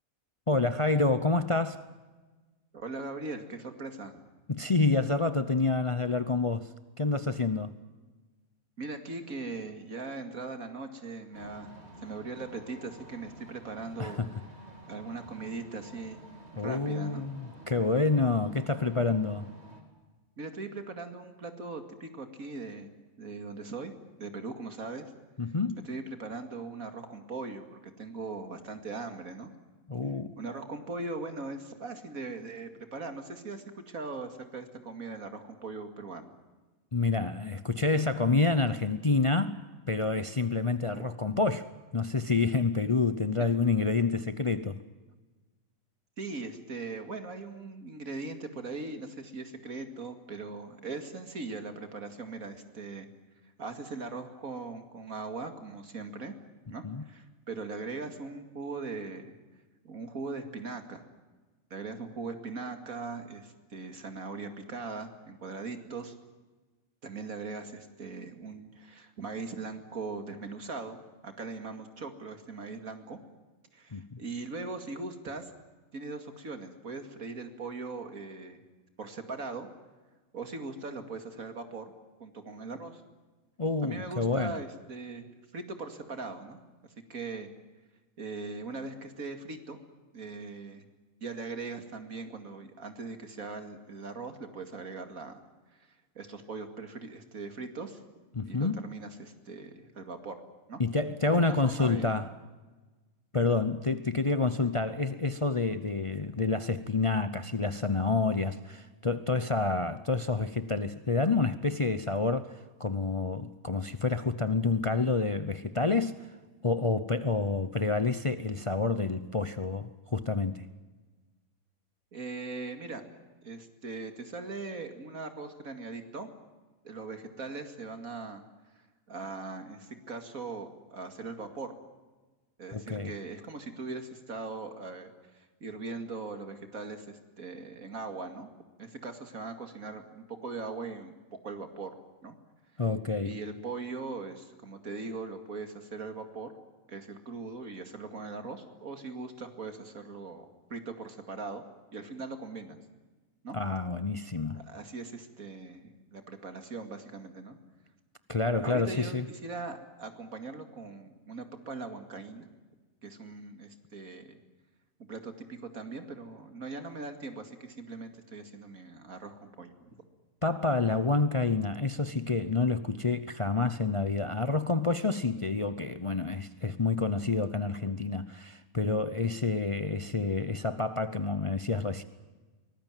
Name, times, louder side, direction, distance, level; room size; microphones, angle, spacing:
voice 1, 0.5-1.9 4.5-7.7 14.0-14.3 16.6-19.5 25.4-25.8 29.9-30.3 36.9-44.8 56.8-57.0 73.9-74.2 83.6-84.5 98.4-98.8 100.8-102.3 103.3-116.2 116.6-120.7 132.7-133.1 142.8-143.3 153.5-154.7 158.3-159.2 170.4-182.0, left 3 dB, 30° left, 0.7 m, -28 dB
voice 2, 2.7-4.2 8.8-14.2 14.9-16.2 16.5-17.2 20.4-22.9 23.2-23.9 24.2-25.1 25.4-29.5 30.4-36.3 40.9-41.1 46.2-56.3 56.7-61.0 61.7-66.2 67.0-71.0 71.2-73.2 73.7-75.5 75.9-78.6 79.0-79.7 80.3-81.9 82.2-83.0 83.8-85.3 85.5-87.5 88.2-89.8 90.1-90.9 91.2-98.0 98.4-100.4 100.7-100.8 101.4-102.2 122.1-123.1 123.4-126.3 126.8-131.7 132.6-138.5 138.8-141.2 141.4-141.9 142.2-142.4 142.6-142.8 143.2-146.5 146.9-151.7 151.9-152.8 153.4-153.6 154.5-157.6 158.6-162.5 163.0-164.4 165.0-170.0, right 3 dB, 75° right, 2.7 m, -40 dB
sound 1, 11.3-19.8, right 2 dB, 50° right, 3.8 m, -50 dB
24.0 x 19.5 x 9.1 m
omnidirectional pair, 1.5 m